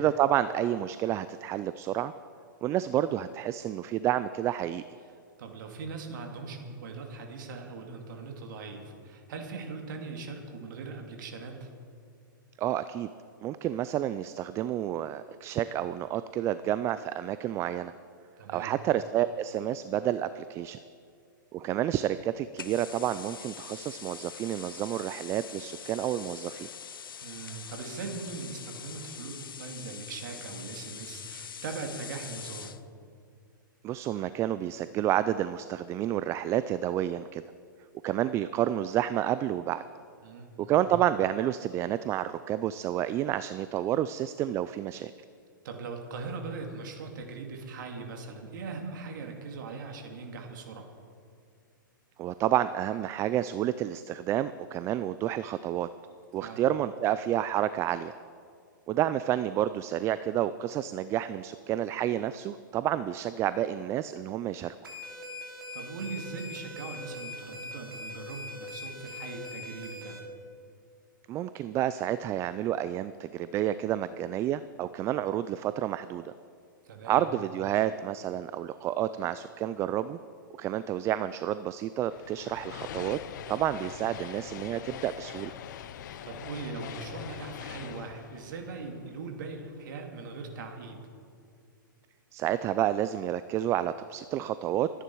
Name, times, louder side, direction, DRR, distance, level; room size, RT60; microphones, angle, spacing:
voice 1, 0.0-2.1 2.6-4.8 12.6-13.1 13.4-17.9 18.5-20.8 21.5-26.7 33.8-37.4 38.0-39.8 40.6-45.1 52.2-55.9 56.3-58.1 58.9-64.7 71.3-76.3 77.1-80.2 80.6-83.2 83.5-85.5 92.3-94.9, right 12 dB, 25° right, 14 dB, 0.3 m, -29 dB
voice 2, 5.4-11.7 18.4-18.7 27.2-32.8 40.2-40.7 45.6-50.9 56.4-56.6 65.7-70.2 76.8-77.2 86.2-91.0, right 4 dB, 65° right, 3 dB, 2.7 m, -40 dB
Plasma cutter gas, 22.6-32.8, left 7 dB, 90° left, 0.6 m, -44 dB
sound 1, 64.8-70.2, left 2 dB, 85° right, 3.0 m, -42 dB
sound 2, 82.1-89.5, left 10 dB, 60° left, 0.8 m, -43 dB
26.0 x 10.0 x 4.7 m, 2.3 s
hypercardioid pair, 130°, 11 cm